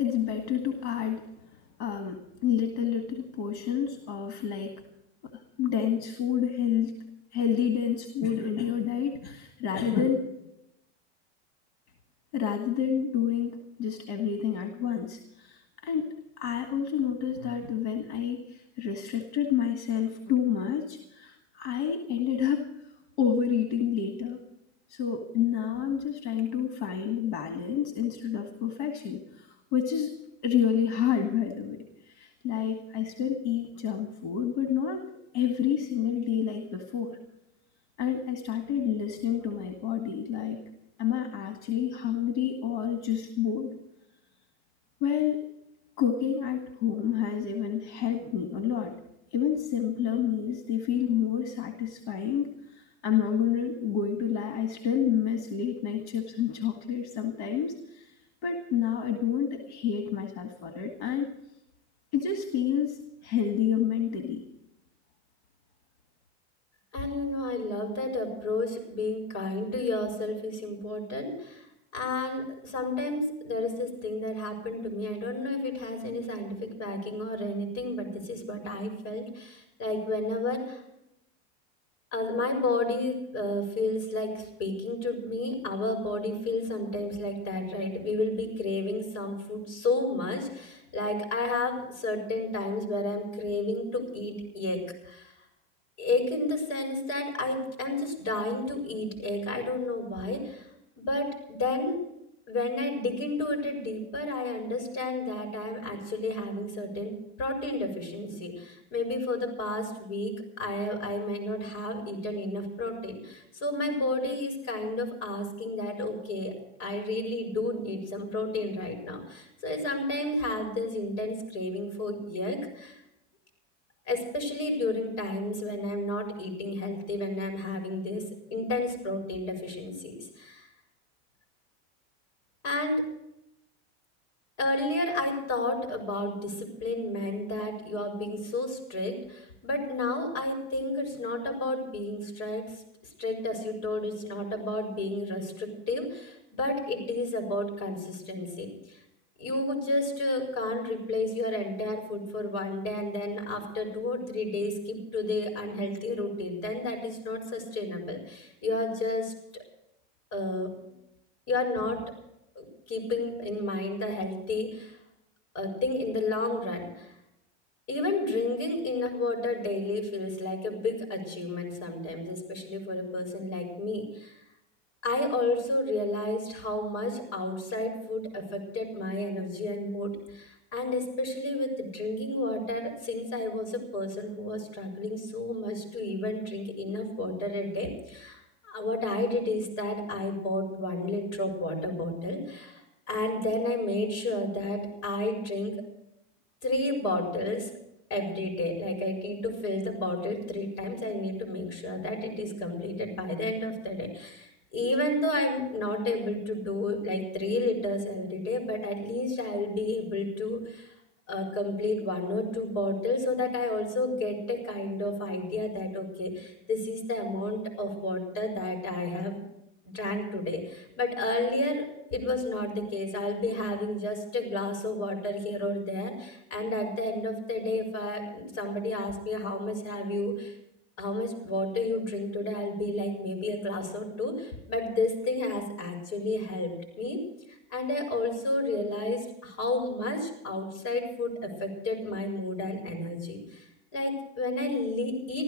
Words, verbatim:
it's better to add um, little little portions of like uh, dense food, health, healthy dense food into your diet rather than rather than doing just everything at once. And I also noticed that when I restricted myself too much, I ended up overeating later. So now I'm just trying to find balance instead of perfection, which is really hard, by the way. Like, I still eat junk food, but not every single day like before. And I started listening to my body like, am I actually hungry or just bored? Well, cooking at home has even helped me a lot. Even simpler meals, they feel more satisfying. I'm not gonna going to lie, I still miss late night chips and chocolates sometimes, but now I don't hate myself for it, and it just feels healthier mentally. And you know, I love that approach. Being kind to yourself is important. And sometimes there is this thing that happened to me. I don't know if it has any scientific backing or anything, but this is what I felt like whenever uh, my body uh, feels like speaking to me. Our body feels sometimes like that, right? We will be craving some food so much. Like, I have certain times where I'm craving to eat egg. Egg in the sense that I am just dying to eat egg. I don't know why. But then when I dig into it deeper, I understand that I'm actually having certain protein deficiency. Maybe for the past week, I, I might not have eaten enough protein. So my body is kind of asking that, okay, I really do need some protein right now. So I sometimes have this intense craving for egg, especially during times when I'm not eating healthy, when I'm having this intense protein deficiencies. And earlier I thought about discipline meant that you are being so strict, but now I think it's not about being strict, strict as you told, it's not about being restrictive, but it is about consistency. You just uh, can't replace your entire food for one day and then after two or three days skip to the unhealthy routine. Then that is not sustainable. You are just uh, you are not keeping in mind the healthy uh, thing in the long run. Even drinking enough water daily feels like a big achievement sometimes, especially for a person like me. I also realized how much outside food affected my energy and mood. And especially with drinking water, since I was a person who was struggling so much to even drink enough water a day, uh, what I did is that I bought one liter of water bottle and then I made sure that I drink three bottles every day. Like, I need to fill the bottle three times. I need to make sure that it is completed by the end of the day. Even though I'm not able to do like three liters every day, but at least I will be able to uh, complete one or two bottles so that I also get a kind of idea that okay, this is the amount of water that I have drank today. But earlier it was not the case. I'll be having just a glass of water here or there, and at the end of the day, if I, somebody asks me how much have you how much water you drink today, I'll be like maybe a glass or two. But this thing has actually helped me. And I also realized how much outside food affected my mood and energy. Like, when I le- eat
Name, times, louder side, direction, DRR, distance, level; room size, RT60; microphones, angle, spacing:
voice 1, 0.0-1.4 1.8-4.8 5.3-7.0 7.3-10.3 12.3-16.1 16.4-22.6 23.2-24.4 24.9-30.1 30.4-31.8 32.1-37.2 38.0-40.6 41.0-43.7 45.0-45.4 46.0-48.9 49.3-58.1 58.4-61.3 62.1-64.4, left 8 dB, 70° left, 6 dB, 1.9 m, -29 dB
voice 2, 66.9-71.6 71.9-80.8 82.1-95.3 96.0-100.7 101.0-102.0 102.5-107.1 107.4-116.5 116.8-123.0 124.1-128.2 128.5-130.7 132.6-133.1 134.6-142.6 143.2-149.0 149.4-159.6 160.3-160.7 161.5-162.0 162.5-165.0 165.5-167.1 167.9-174.3 175.0-192.8 193.1-195.7 196.6-197.7 198.1-210.9 211.3-219.4 219.8-230.5 231.0-237.2 237.5-243.6 243.9-245.4, left 2 dB, 45° left, 3 dB, 4.8 m, -31 dB
15.0 x 13.0 x 6.3 m, 0.82 s
supercardioid pair, 165°, 34 cm